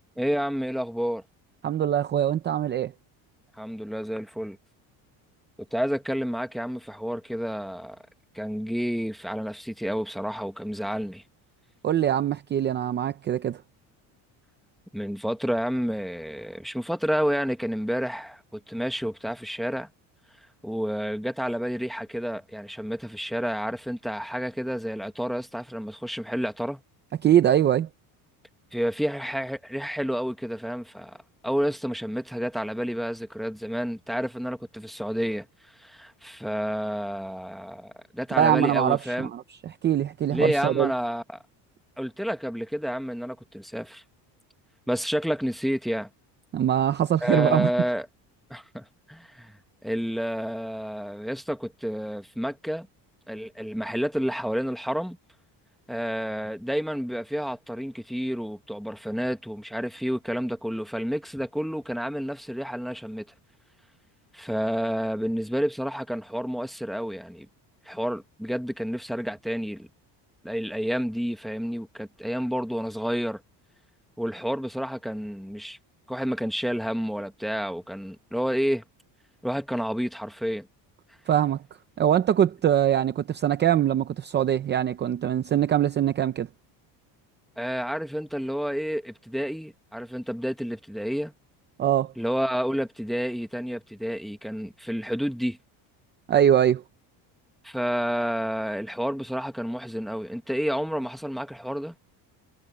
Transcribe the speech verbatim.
ايه يا عم، ايه الاخبار؟ الحمد لله يا اخويا، وانت عامل ايه؟ الحمد لله زي الفل. كنت عايز اتكلم معاك يا عم في حوار كده. كان جه في- على نفسيتي قوي بصراحة، وكان مزعلني. قول لي يا عم، احكي لي، انا معاك كده كده. من فترة يا عم، مش من فترة قوي يعني، كان امبارح كنت ماشي وبتاع في الشارع، وجت على بالي ريحة كده، يعني شميتها في الشارع. عارف انت حاجة كده زي العطارة يا اسطى؟ عارف لما تخش محل عطارة اكيد، ايوه ايوه. في فيها ح- ريحة حلوة قوي كده، فاهم؟ فأول يا اسطى ما شميتها جت على بالي بقى ذكريات زمان. انت عارف ان انا كنت في السعودية، ف جت لا يا على عم، انا بالي ما قوي، اعرفش ما فاهم؟ اعرفش احكي لي احكي لي حوار ليه يا عم؟ السعوديه. انا قلت لك قبل كده يا عم ان انا كنت مسافر، بس شكلك نسيت يعني. ما حصل خير بقى. آه... ال آه، يا اسطى كنت في مكة. ال- المحلات اللي حوالين الحرم، آه، دايما بيبقى فيها عطارين كتير وبتوع برفانات ومش عارف ايه والكلام ده كله، فالميكس ده كله كان عامل نفس الريحة اللي انا شميتها. فبالنسبة لي بصراحة كان حوار مؤثر قوي يعني. الحوار بجد كان نفسي ارجع تاني الايام دي، فاهمني؟ وكانت ايام برضو وانا صغير. والحوار بصراحه كان مش واحد ما كان شايل هم ولا بتاع، وكان اللي هو ايه، الواحد كان عبيط حرفيا. فاهمك. هو انت كنت يعني كنت في سنه كام لما كنت في السعوديه؟ يعني كنت من سن كام لسن كام كده؟ آه عارف انت اللي هو ايه، ابتدائي. عارف انت بدايه الابتدائيه، اه، اللي هو اولى ابتدائي تانية ابتدائي، كان في الحدود دي. ايوه ايوه. فالحوار بصراحه كان محزن قوي. انت ايه، عمره ما حصل معاك الحوار ده؟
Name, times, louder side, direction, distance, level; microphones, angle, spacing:
voice 1, 0.2-1.2 3.5-4.6 5.7-8.0 8.3-11.2 14.9-19.9 20.4-26.8 28.7-39.3 40.3-41.2 42.0-44.0 44.9-46.1 47.2-48.1 48.5-52.9 53.3-55.2 55.9-63.3 64.3-67.5 67.8-69.9 70.4-73.4 74.2-75.8 76.1-78.8 79.4-80.7 87.6-91.3 92.2-95.6 97.6-101.9, equal, ahead, 1.1 m, -30 dB
voice 2, 1.6-2.9 11.8-13.6 27.2-27.9 38.4-40.9 46.5-47.7 81.3-81.6 82.0-86.5 91.8-92.1 96.3-96.8, right 10 dB, 25° right, 0.6 m, -23 dB
cardioid pair, 170°, 42 cm